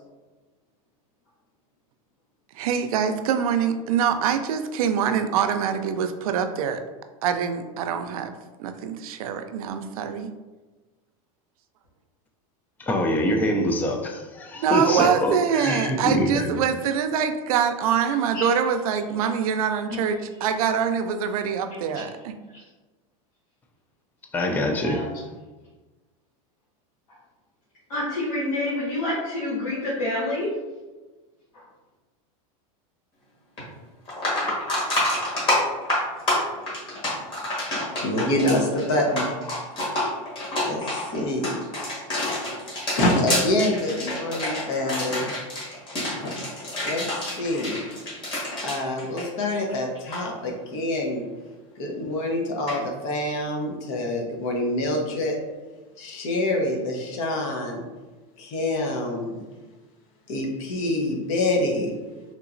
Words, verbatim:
Hey guys, good morning. No, I just came on and automatically was put up there. I didn't, I don't have nothing to share right now. I'm sorry. Oh yeah, your hand was up. No, it so, wasn't. I just, as soon as I got on, my daughter was like, Mommy, you're not on church. I got on, it was already up there. I got you. Auntie Renee, would you like to greet the family? Can you get us the button? Let's see. Again, good morning, family. Let's see. Uh, we'll start at the top again. Good morning to all the fam. To good morning, Mildred, Sherry, LaShawn, Kim, E P, Betty,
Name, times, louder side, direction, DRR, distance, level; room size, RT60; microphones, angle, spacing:
voice 1, 2.6-6.8 7.2-8.3 8.6-10.3 14.6-22.3, right 7 dB, 85° right, 7 dB, 0.4 m, -24 dB
voice 2, 12.8-16.5 24.3-25.1, left 1 dB, 10° left, 3 dB, 0.3 m, -24 dB
voice 3, 27.9-30.5 31.5-31.6, left 1 dB, 80° left, -10 dB, 1.3 m, -28 dB
sound 1, 33.6-33.7 34.1-49.7 49.9-50.2 52.7-52.8, left 1 dB, 30° left, 1.4 m, -28 dB
voice 4, 38.0-39.4 40.6-41.6 43.0-45.3 46.2-46.5 46.8-47.8 48.6-51.2 51.8-55.4 56.0-57.8 58.4-59.4 60.3-61.9, left 1 dB, 60° left, 0 dB, 0.9 m, -26 dB
3.6 x 2.9 x 2.5 m, 1.2 s
supercardioid pair, 140°, 18 cm